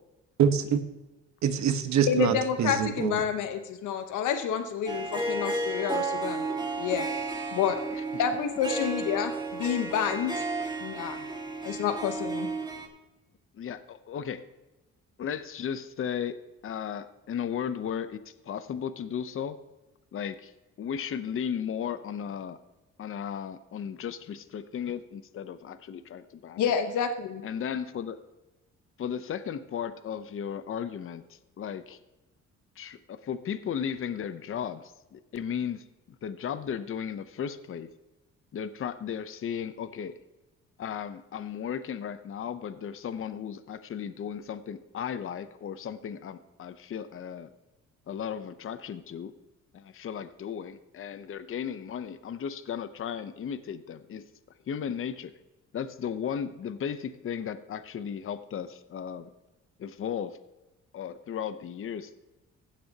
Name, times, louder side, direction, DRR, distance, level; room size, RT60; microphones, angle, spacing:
voice 1, 0.4-0.8 1.4-3.2, right 8 dB, 65° right, 8 dB, 1.2 m, -25 dB
voice 2, 2.1-6.5 6.8-7.1 7.5-7.8 8.2-10.4 10.8-11.1 11.6-12.5 26.6-27.4, left 8 dB, 85° left, 8 dB, 1.0 m, -29 dB
Harp, 4.9-12.9, right 3 dB, 15° right, 1.8 m, -33 dB
voice 3, 13.5-14.4 15.2-16.4 16.6-19.6 20.1-20.5 20.8-22.6 23.0-26.7 27.4-28.2 29.0-32.0 32.8-35.9 36.2-37.9 38.5-40.1 40.8-47.5 48.1-49.3 49.7-54.2 54.7-55.3 55.7-59.3 59.8-60.4 60.9-62.2, left 8 dB, 45° left, 12 dB, 0.7 m, -35 dB
15.5 x 7.5 x 2.8 m, 1.0 s
cardioid pair, 90°, 30 cm